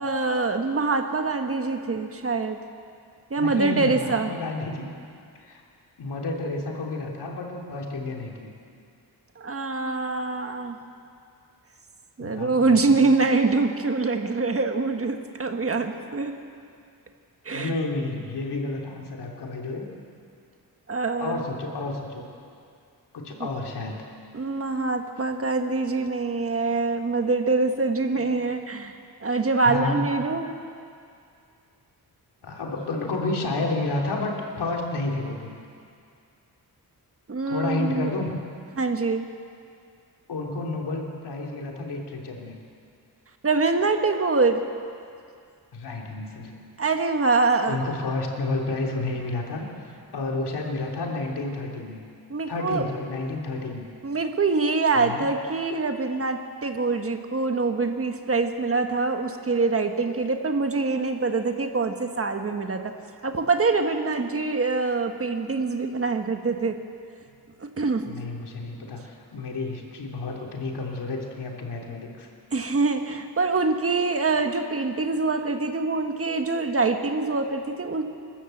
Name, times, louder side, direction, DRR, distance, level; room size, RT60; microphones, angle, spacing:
voice 1, 0.0-2.6 3.3-4.3 9.4-10.8 12.2-16.3 17.4-17.7 20.9-21.4 23.4-23.5 24.3-30.6 37.3-38.1 38.8-39.3 43.4-44.6 46.8-47.8 52.3-52.8 54.0-62.9 63.2-66.8 67.8-68.1 72.5-78.0, right 3 dB, 35° right, 5 dB, 1.4 m, -24 dB
voice 2, 3.4-4.9 5.3-5.6 6.0-8.5 12.2-13.0 17.5-19.9 21.2-22.2 23.1-23.9 28.2-28.3 29.6-30.0 32.4-35.5 37.5-38.3 40.3-42.5 45.7-46.5 47.7-52.0 52.5-53.8 54.9-55.3 68.0-72.3, left 2 dB, 80° left, 0 dB, 3.4 m, -31 dB
28.5 x 13.0 x 7.9 m, 2.4 s
wide cardioid pair, 145°, 39 cm